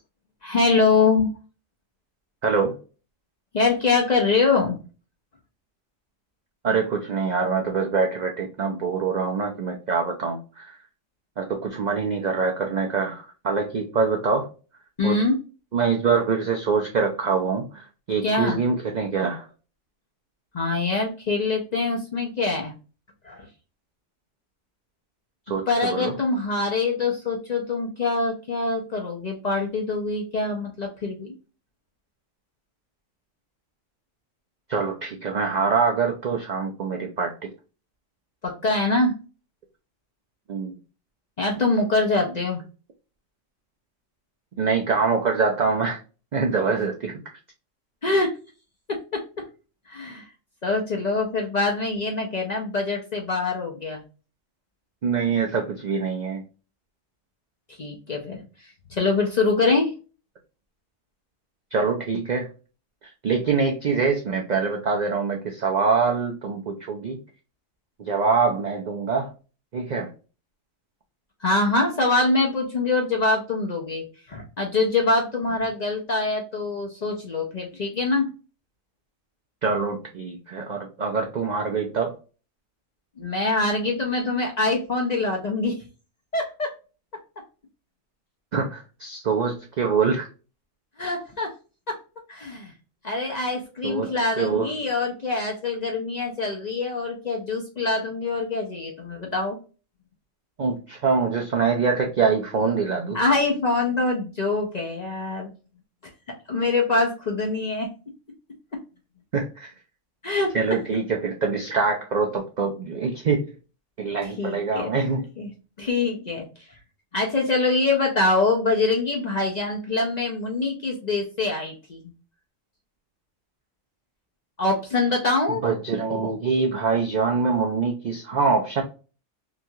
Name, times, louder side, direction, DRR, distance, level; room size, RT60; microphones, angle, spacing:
voice 1, 0.4-1.3 3.5-4.8 15.0-15.3 18.2-18.6 20.5-22.7 23.2-23.4 25.7-31.3 38.4-39.1 41.4-42.6 48.0-48.3 48.9-49.2 49.9-50.2 50.6-54.0 57.8-58.4 58.9-59.9 71.4-78.3 83.2-85.7 86.3-86.7 91.0-91.5 91.9-92.0 92.3-92.7 93.0-99.6 103.1-105.5 106.5-107.9 110.2-110.6 114.4-114.9 115.4-115.5 115.8-116.5 117.1-122.1 124.6-125.6, left 3 dB, 50° left, 0 dB, 0.5 m, -24 dB
voice 2, 2.4-2.8 6.6-10.8 11.4-14.5 15.0-15.2 15.7-19.4 25.5-26.1 34.7-37.5 40.5-40.8 44.6-46.0 46.3-47.2 55.0-56.4 61.7-62.5 63.0-67.2 68.0-69.3 69.7-70.1 79.6-82.2 88.5-90.3 93.8-94.7 100.6-103.2 109.3-109.7 110.5-113.5 114.0-115.3 125.5-128.8, right 5 dB, 75° right, 1 dB, 0.4 m, -24 dB
2.9 x 2.3 x 2.6 m, 0.34 s
omnidirectional pair, 1.4 m